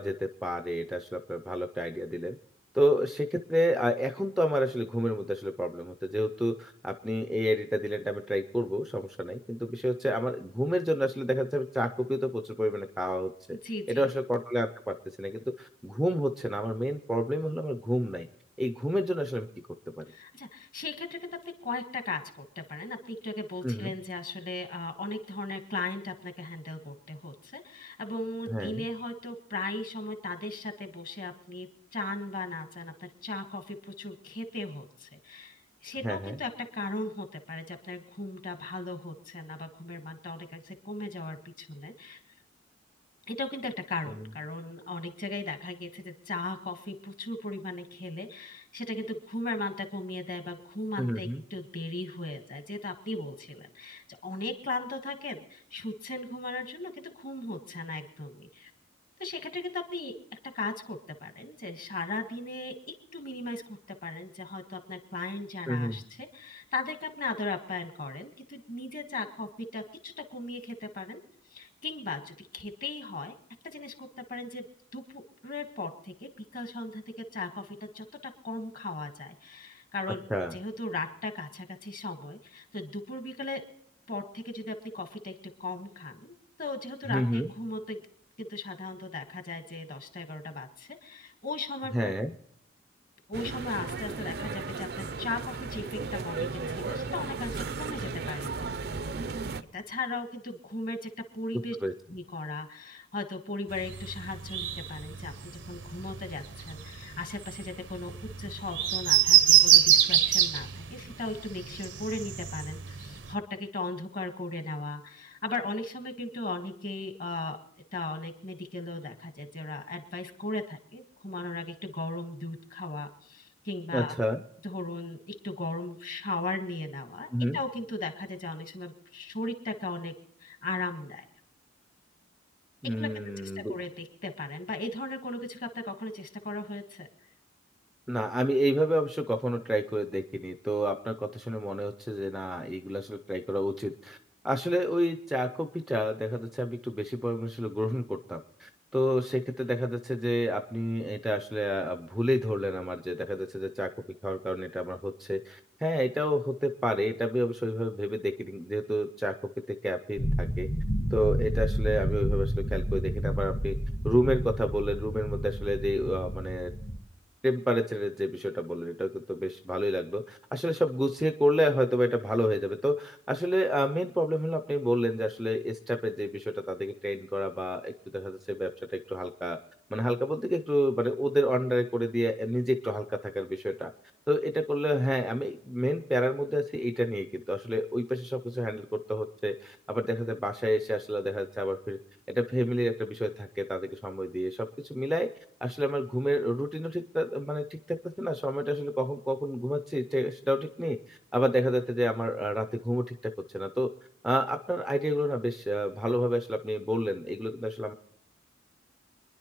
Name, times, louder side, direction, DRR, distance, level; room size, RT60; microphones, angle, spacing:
voice 1, 0.0-2.4 2.7-13.3 13.9-18.3 18.6-19.5 20.0-20.1 23.6-23.9 28.5-28.8 36.0-36.4 44.1-44.3 51.0-51.4 65.7-66.0 80.3-80.6 87.1-87.5 91.9-92.3 101.8-101.9 123.9-124.4 127.3-127.6 132.8-133.7 138.1-144.2 144.4-153.9 154.2-159.4 159.7-160.7 161.1-163.8 164.0-166.7 167.4-179.6 179.9-183.9 184.3-192.0 192.3-195.3 195.6-203.9 204.2-207.9, equal, ahead, 6 dB, 0.4 m, -29 dB
voice 2, 13.6-14.1 20.1-42.2 43.3-58.7 59.2-60.1 60.5-71.2 71.5-73.4 73.6-74.7 74.9-80.2 80.5-83.6 84.1-85.3 85.6-88.0 88.4-92.1 93.3-96.4 96.7-98.7 99.7-101.8 102.1-105.3 105.6-108.1 108.4-117.6 117.9-124.1 124.6-130.1 130.4-131.2 132.8-137.1, left 2 dB, 45° left, 6 dB, 1.5 m, -37 dB
sound 1, 93.3-99.6, right 4 dB, 55° right, 0.5 m, -35 dB
sound 2, 103.7-113.3, right 11 dB, 80° right, 0.8 m, -26 dB
sound 3, 160.2-167.0, equal, 65° left, 1.4 m, -30 dB
26.0 x 10.5 x 3.0 m, 0.74 s
head